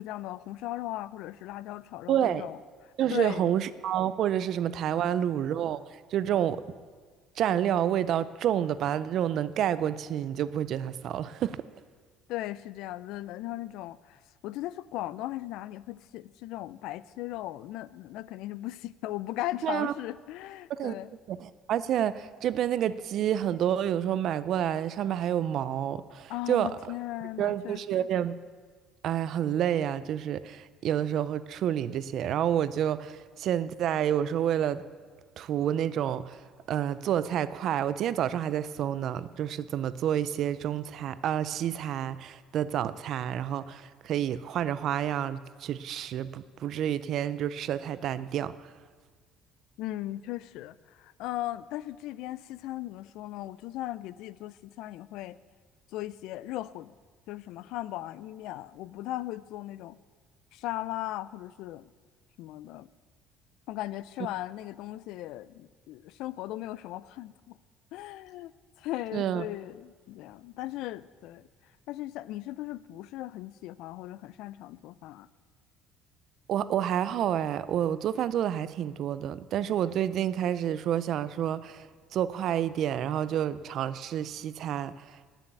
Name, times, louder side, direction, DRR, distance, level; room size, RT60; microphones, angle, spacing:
voice 1, 0.0-2.6 2.8-3.6 5.0-5.1 12.3-21.1 26.3-28.1 49.8-55.4 55.9-57.0 57.3-60.0 60.5-61.9 62.4-62.9 63.7-67.6 67.9-68.5 68.8-71.5 71.9-75.3, left 15 dB, 70° left, 18 dB, 0.3 m, -38 dB
voice 2, 2.1-2.4 3.0-5.8 6.1-6.6 7.4-11.6 19.6-19.9 20.7-21.0 21.3-26.9 27.4-28.3 29.0-34.8 35.4-36.4 36.7-48.5 69.1-69.5 76.5-81.9 82.1-85.1, right 10 dB, 50° right, 15 dB, 0.4 m, -29 dB
9.1 x 7.0 x 8.9 m, 1.5 s
cardioid pair, 165°, 0 cm